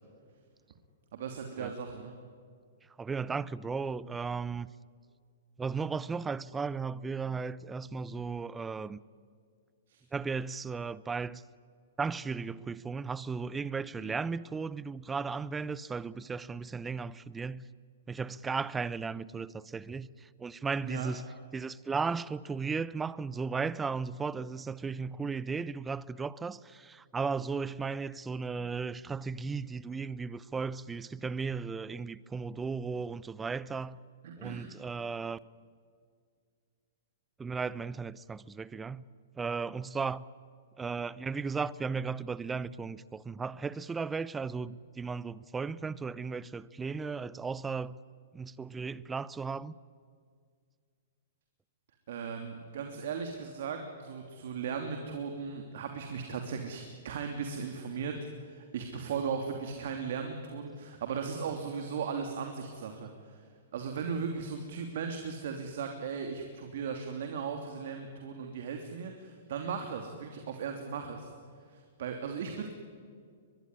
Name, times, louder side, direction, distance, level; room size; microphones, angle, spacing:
voice 1, 1.1-2.1 9.9-10.0 14.0-14.2 20.8-21.1 34.2-34.7 52.1-58.1 58.4-63.4 63.7-71.3 71.7-72.7, right 6 dB, 65° right, 3.0 m, -37 dB
voice 2, 3.0-4.7 5.6-9.0 10.1-11.4 12.0-17.7 18.1-21.3 21.5-34.0 34.4-35.4 37.4-39.0 39.4-40.2 40.8-48.0 48.3-49.7, right 5 dB, 15° right, 0.7 m, -35 dB
22.5 x 22.0 x 9.9 m
hypercardioid pair, 125°, 0 cm